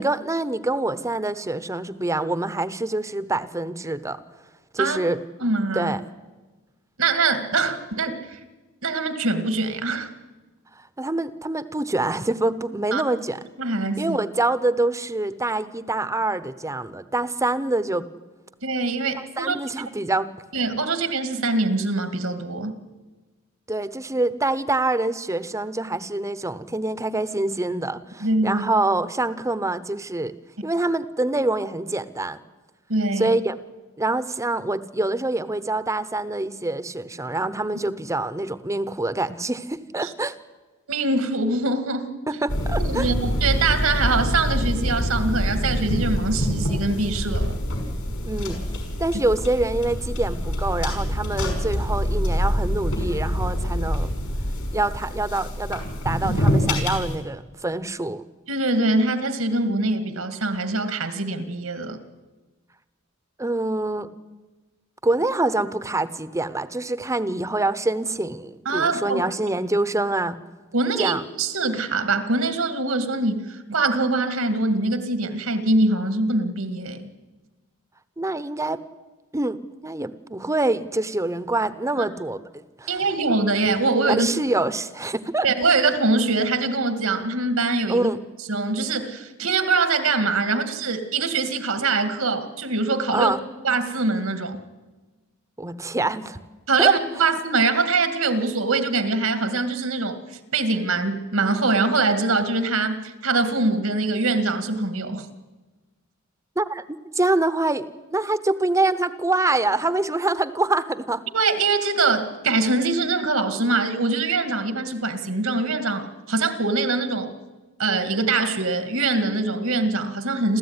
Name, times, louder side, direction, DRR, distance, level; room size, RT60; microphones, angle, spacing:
voice 1, 0.0-4.2 4.7-5.2 5.7-6.0 10.8-13.4 14.0-18.1 19.1-20.3 23.7-30.3 30.6-32.4 33.2-33.6 34.0-40.3 42.3-43.1 48.2-48.6 49.0-54.1 54.7-58.2 63.4-64.1 65.0-70.4 71.0-71.2 78.2-78.8 79.3-79.6 79.8-83.1 84.1-85.5 87.9-88.2 93.1-93.4 95.6-96.4 96.8-96.9 106.6-111.2, right 2 dB, 15° right, 14 dB, 0.9 m, -25 dB
voice 2, 5.4-5.9 7.0-8.4 8.8-10.1 12.9-13.0 13.6-14.2 18.6-19.6 20.5-22.8 28.2-28.6 32.9-33.3 40.0-40.1 40.9-42.1 42.8-47.6 58.5-62.0 68.7-69.2 70.7-77.1 82.0-82.1 82.9-84.3 85.4-88.1 88.5-93.3 93.6-94.6 96.7-105.3 111.3-117.3 117.8-120.6, right 3 dB, 80° right, 9 dB, 2.2 m, -23 dB
sound 1, 42.5-57.2, equal, 70° left, 5.9 m, -25 dB
28.0 x 14.0 x 9.7 m, 1.2 s
head